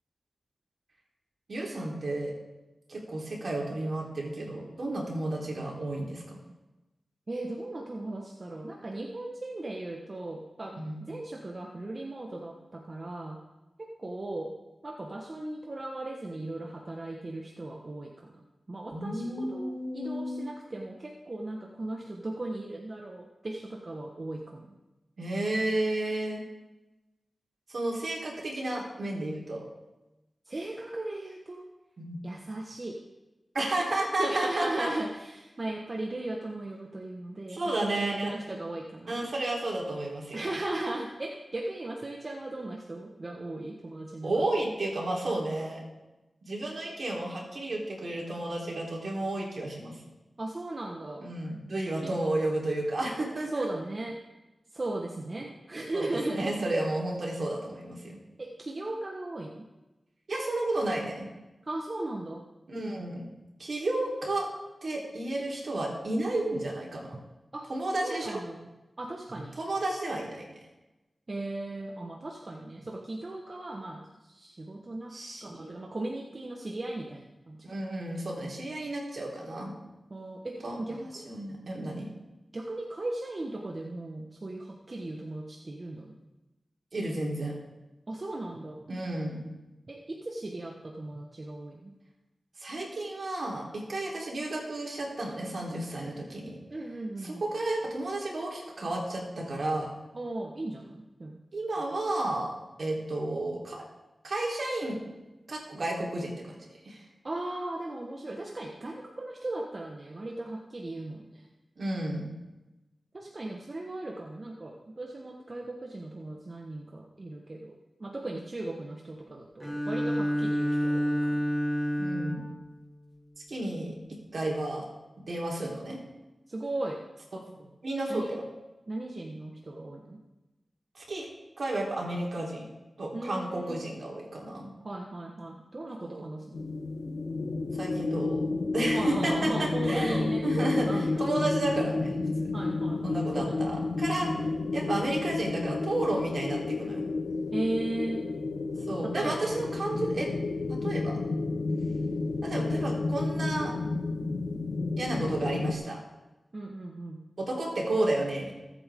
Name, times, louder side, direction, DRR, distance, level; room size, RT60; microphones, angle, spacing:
voice 1, 1.5-2.3 2.9-6.4 10.8-11.0 18.9-20.5 25.2-26.4 27.7-29.6 32.0-32.2 33.5-34.9 37.5-38.3 39.1-40.5 44.2-45.8 46.5-50.0 51.2-53.7 55.9-58.2 60.3-61.3 62.7-63.3 63.6-64.5 64.8-67.2 67.7-68.4 69.6-70.5 75.1-75.7 77.6-79.7 80.6-82.1 86.9-87.6 88.9-89.5 92.6-96.6 97.2-99.9 101.5-103.8 104.2-105.0 105.5-106.6 106.8-107.0 111.8-112.3 122.0-122.5 123.5-124.0 124.3-124.9 125.3-126.0 127.6-128.4 130.9-131.3 131.6-132.7 133.0-134.7 136.1-136.3 137.7-138.4 138.7-142.6 143.0-144.4 144.7-147.1 148.9-150.3 150.7-151.2 152.4-153.7 155.0-156.0 157.4-158.5, right 2 dB, 65° right, -2 dB, 4.0 m, -32 dB
voice 2, 7.3-13.4 13.8-14.6 14.8-18.3 18.7-24.8 30.4-31.7 32.2-33.0 34.2-39.4 40.3-44.4 50.4-51.3 52.0-52.1 53.5-54.2 54.7-56.7 58.4-59.7 61.6-62.5 67.1-67.2 67.5-67.7 68.0-68.7 69.0-69.6 71.3-77.7 80.1-81.3 82.5-86.2 88.1-88.9 89.9-91.9 96.7-97.5 100.1-101.4 107.2-111.5 113.1-121.5 126.5-127.0 128.1-128.3 128.9-130.2 133.1-133.8 134.8-136.7 138.9-141.3 142.5-143.9 144.2-144.5 147.5-148.3 149.0-149.6 156.5-157.2, right 2 dB, 45° right, 0 dB, 1.5 m, -37 dB
Bowed string instrument, 119.6-122.7, equal, ahead, 2.5 m, -28 dB
sound 1, 136.5-155.7, left 3 dB, 80° left, 1.3 m, -31 dB
21.5 x 8.9 x 3.8 m, 1.0 s
cardioid pair, 50°, 0 cm